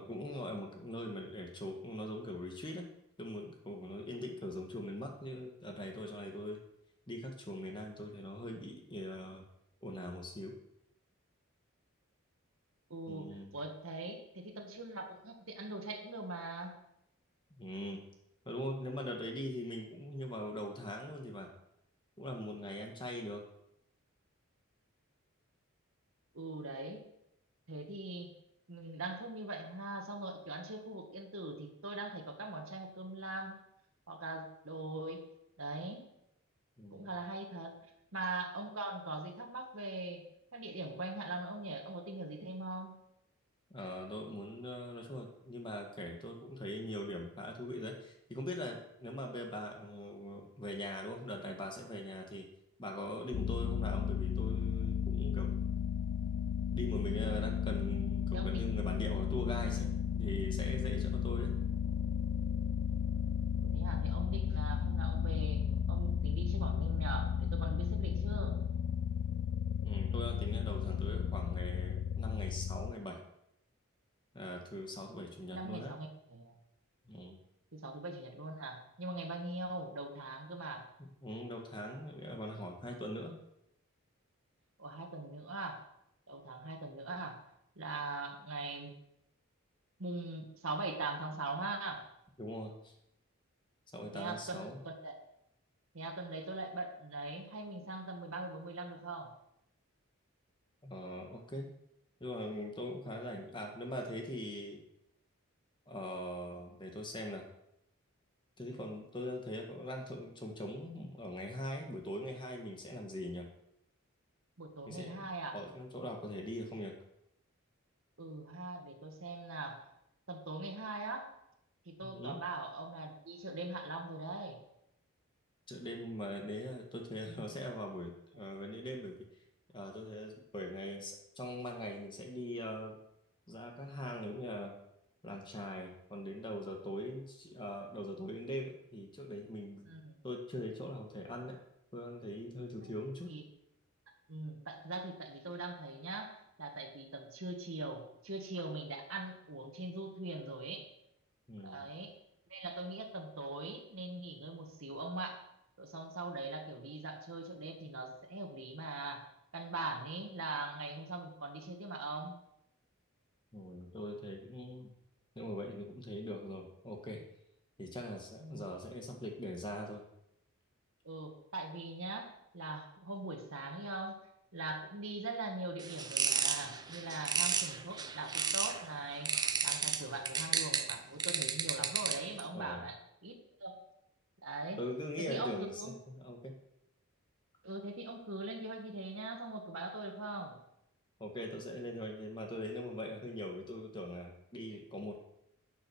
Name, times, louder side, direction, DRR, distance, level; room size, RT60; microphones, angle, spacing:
voice 1, 0.0-2.9 3.2-6.6 7.1-9.4 9.8-10.5 13.1-13.5 17.6-18.0 18.4-21.5 22.2-23.4 36.8-37.1 43.7-52.4 52.8-55.5 56.7-59.9 60.1-61.5 69.8-73.2 74.3-75.9 77.0-77.4 81.2-83.3 92.4-92.9 93.9-94.8 100.8-101.7 102.2-104.8 105.9-107.4 108.6-113.5 114.8-117.0 122.0-122.4 125.7-128.1 128.4-129.2 129.7-133.0 133.5-134.7 135.2-139.9 140.2-141.6 141.9-143.3 151.5-151.8 163.5-164.9 165.3-167.2 167.8-170.1 182.5-182.9 184.8-186.5 191.2-195.2, left 1 dB, 20° left, 3 dB, 1.6 m, -42 dB
voice 2, 12.9-16.8 26.3-27.0 27.7-28.3 28.7-33.6 34.1-35.3 35.6-36.0 36.9-37.9 38.1-43.0 58.3-58.6 63.6-68.6 75.5-76.6 77.7-80.8 84.8-85.8 86.3-87.4 87.7-88.9 90.0-92.1 94.1-95.1 95.9-99.3 108.7-108.9 114.6-115.5 118.2-119.9 120.3-121.3 121.8-124.6 139.8-140.1 142.8-142.9 143.3-143.4 144.3-150.9 151.6-152.1 152.5-155.4 155.8-159.3 159.5-162.3 168.4-168.6 171.0-174.2 174.5-179.3 179.6-183.9 184.4-184.8 185.2-185.9 187.6-190.6, right 2 dB, 70° right, 4 dB, 1.8 m, -42 dB
sound 1, 53.3-72.9, left 8 dB, 80° left, 0.3 m, -34 dB
sound 2, 175.8-178.8 179.3-182.4, right 6 dB, 20° right, 0.5 m, -33 dB
11.5 x 6.4 x 6.4 m, 0.80 s
head